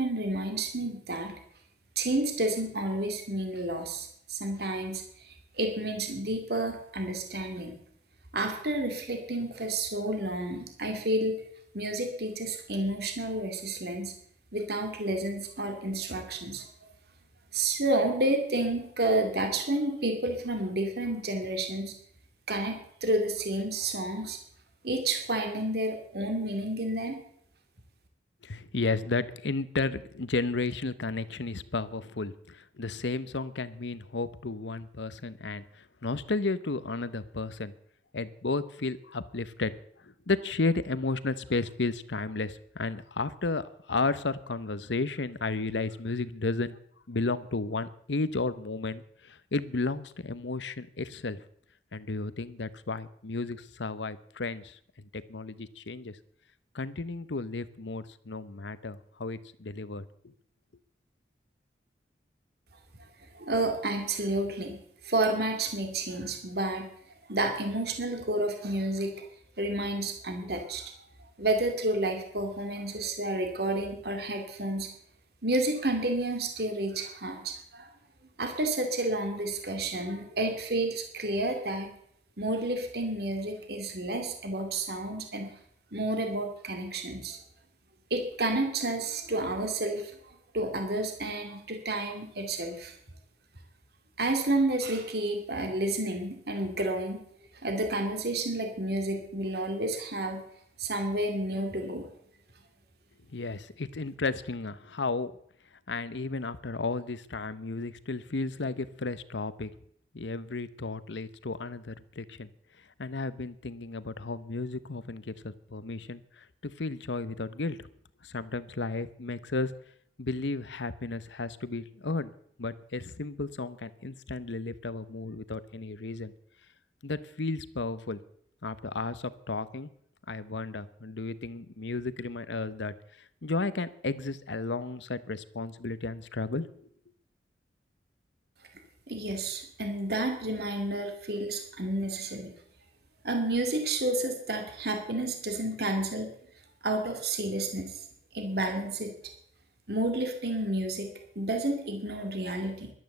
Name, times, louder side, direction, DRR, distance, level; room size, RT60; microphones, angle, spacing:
voice 1, 0.0-1.4 2.0-7.8 8.3-11.4 11.7-14.1 14.5-16.9 17.5-21.9 22.5-24.4 24.8-27.2 63.3-66.9 67.3-69.3 69.6-70.9 71.4-74.9 75.4-77.9 78.4-81.9 82.4-85.5 85.9-87.4 88.1-92.9 94.2-97.2 97.6-100.5 100.8-102.1 139.1-142.5 143.2-146.3 146.8-148.0 148.3-149.2 149.9-152.9, right 1 dB, 60° right, 4 dB, 2.5 m, -30 dB
voice 2, 28.4-37.7 38.1-39.8 40.0-46.8 47.1-51.4 51.9-54.8 55.1-56.2 56.7-60.0 103.3-105.3 105.9-109.7 110.1-112.5 113.0-117.9 118.2-119.7 120.2-122.3 122.6-126.3 127.0-128.2 128.6-129.9 130.3-132.9 133.4-136.9, left 3 dB, 85° left, 16 dB, 0.9 m, -33 dB
12.5 x 12.0 x 7.7 m, 0.68 s
head